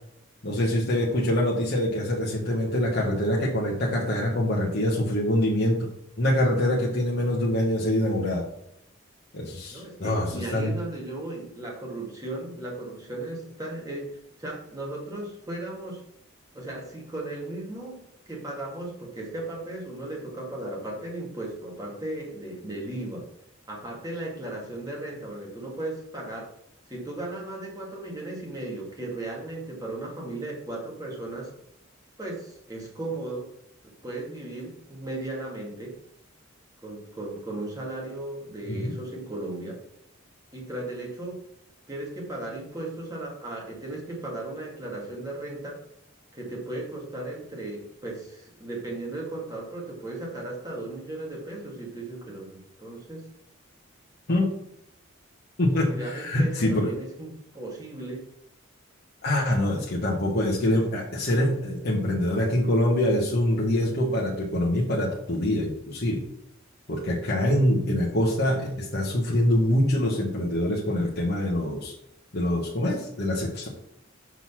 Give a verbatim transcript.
No sé si usted escuchó la noticia de que hace recientemente la carretera que conecta Cartagena con Barranquilla sufrió un hundimiento. Una carretera que tiene menos de un año de ser inaugurada. Eso, no, no, eso y está ahí es donde yo voy. La corrupción, la corrupción es tan... Eh, o sea, nosotros fuéramos, o sea, si con el mismo que pagamos, porque es que aparte de eso uno le toca pagar, aparte del impuesto, aparte de, de, del I V A, aparte de la declaración de renta, porque tú no puedes pagar, si tú ganas más de cuatro millones y medio, que realmente para una familia de cuatro personas, pues es cómodo, puedes vivir medianamente con, con, con un salario de esos en Colombia, y tras del hecho tienes que pagar impuestos, a la, a, tienes que pagar una declaración de renta que te puede costar entre, pues, dependiendo del contador, pero te puede sacar hasta dos millones de pesos, y tú dices, pero entonces... ¿Mm? Sí, porque... es imposible. Ah, no, es que tampoco, es que ser emprendedor aquí en Colombia es un riesgo para tu economía y para tu vida, inclusive. Porque acá en, en la costa están sufriendo mucho los emprendedores con el tema de los, de los, ¿cómo es? De las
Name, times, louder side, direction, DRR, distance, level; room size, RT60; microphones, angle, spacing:
voice 1, 0.4-5.9 6.2-8.5 9.3-10.7 38.7-38.9 54.3-54.5 55.6-56.9 59.2-66.3 66.9-71.9 72.3-73.7, left 1 dB, 50° left, -4 dB, 1.1 m, -25 dB
voice 2, 9.7-16.0 16.5-23.2 23.7-26.5 26.9-31.5 32.2-33.4 34.0-35.9 36.8-39.8 40.5-41.4 41.9-45.8 46.3-53.2 55.9-58.2, right 2 dB, 15° right, -2 dB, 1.8 m, -36 dB
6.1 x 3.9 x 5.8 m, 0.78 s
head